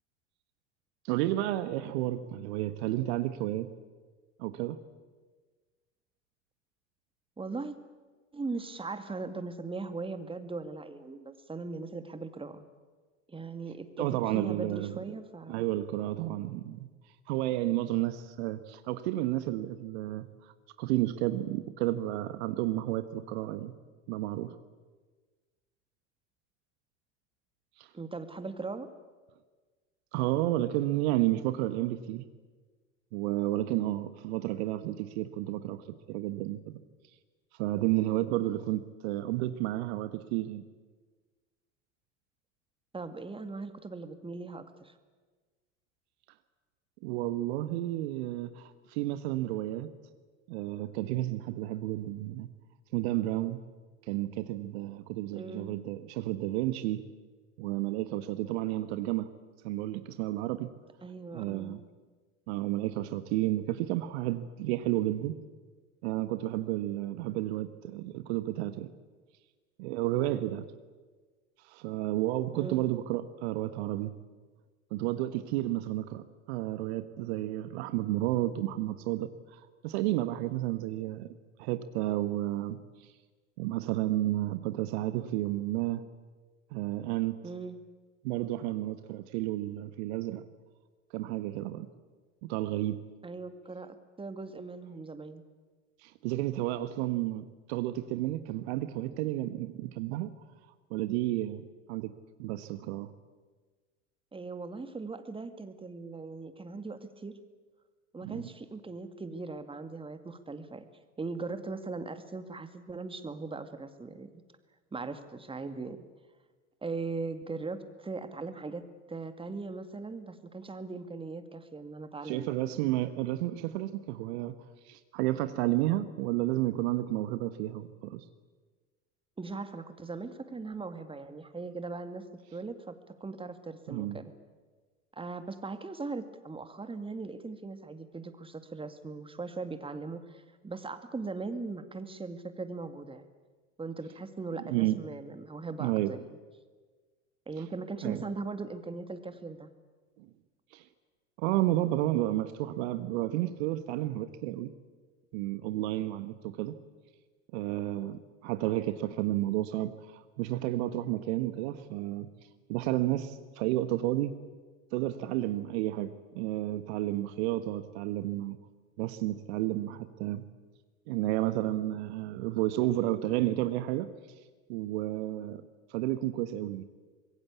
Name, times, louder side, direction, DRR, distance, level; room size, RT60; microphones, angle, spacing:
voice 1, 1.0-3.7 4.4-4.8 14.0-14.9 15.5-16.9 17.3-23.7 24.1-24.6 27.8-27.9 30.1-32.2 33.1-36.8 37.6-40.6 47.0-49.9 50.5-52.5 52.9-53.6 54.1-57.0 57.6-59.3 59.6-60.7 61.3-61.8 62.5-65.4 66.0-68.9 69.8-70.7 71.6-74.1 74.9-81.3 81.6-82.8 83.6-86.0 86.7-87.4 88.2-90.4 91.1-91.9 92.4-93.0 96.0-100.3 100.9-102.1 102.4-103.1 108.2-108.5 122.2-124.6 124.8-128.2 133.9-134.2 144.6-145.0 145.8-146.1 148.0-148.2 150.2-150.3 150.7-150.9 151.4-154.7 155.3-156.8 157.5-162.3 162.7-164.3 164.9-168.6 169.0-170.4 171.1-174.1 174.7-175.6 175.9-176.8, right 15 dB, 60° right, 12 dB, 1.3 m, -31 dB
voice 2, 7.4-7.8 8.3-12.6 13.3-15.6 27.9-28.9 42.9-44.9 55.3-55.8 61.0-61.8 72.5-72.9 87.4-87.8 93.2-95.4 104.3-107.4 108.1-110.8 111.2-114.4 114.9-116.1 116.8-118.8 119.1-122.6 129.4-134.3 135.1-143.3 143.8-146.2 147.5-149.7, right 3 dB, 15° right, 10 dB, 2.2 m, -39 dB
25.0 x 22.0 x 8.4 m, 1.4 s
figure-of-eight pair, 75°, 37 cm